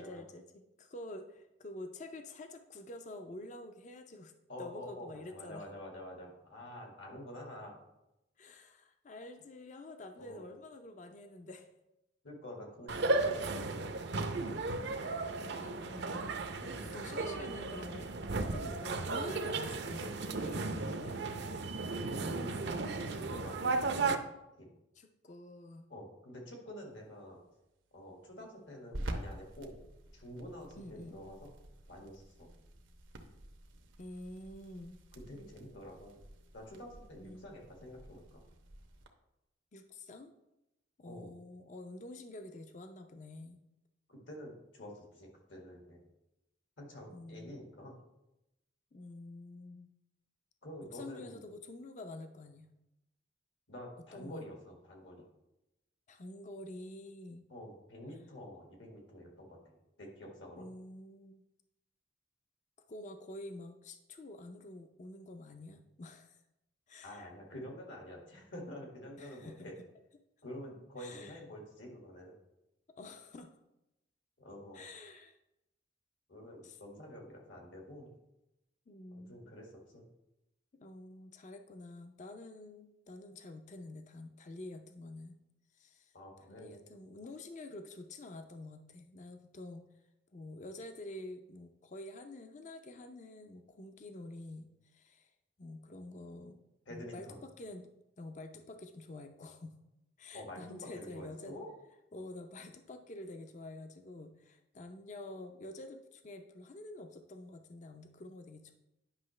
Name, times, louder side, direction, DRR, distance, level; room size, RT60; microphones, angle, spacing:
voice 1, 0.0-4.3 4.6-5.7 8.4-11.7 15.0-16.3 16.9-21.2 25.0-25.9 30.8-31.2 34.0-35.0 37.2-37.5 39.7-40.3 41.0-43.6 47.1-47.6 48.9-49.9 50.9-52.7 54.1-54.4 56.1-57.4 60.6-61.4 62.9-66.4 66.9-67.3 69.2-69.7 71.0-71.4 73.0-73.5 74.7-75.4 76.6-76.8 78.9-79.4 80.7-85.4 85.7-86.1 86.5-89.8 90.3-95.3 95.6-96.6 96.9-99.7 100.2-101.6 102.1-108.7, left 2 dB, 40° left, 7 dB, 0.5 m, -48 dB
voice 2, 4.5-7.8 10.2-10.5 12.2-14.1 16.6-16.9 21.9-24.2 24.6-24.7 25.9-27.4 27.9-29.8 30.1-31.5 31.9-32.5 35.1-36.3 36.5-38.5 41.0-41.3 44.1-46.1 46.8-48.0 50.6-51.4 53.7-55.3 57.5-60.7 67.0-69.7 70.4-72.3 74.4-74.8 76.3-78.1 79.1-80.0 86.1-86.7 96.9-97.4 100.3-101.7, left 1 dB, 75° left, 0 dB, 1.9 m, -48 dB
sound 1, 12.9-24.2, right 3 dB, 60° right, 0.6 m, -35 dB
sound 2, 26.9-39.1, right 1 dB, 90° right, 0.9 m, -49 dB
9.8 x 5.7 x 3.2 m, 0.90 s
head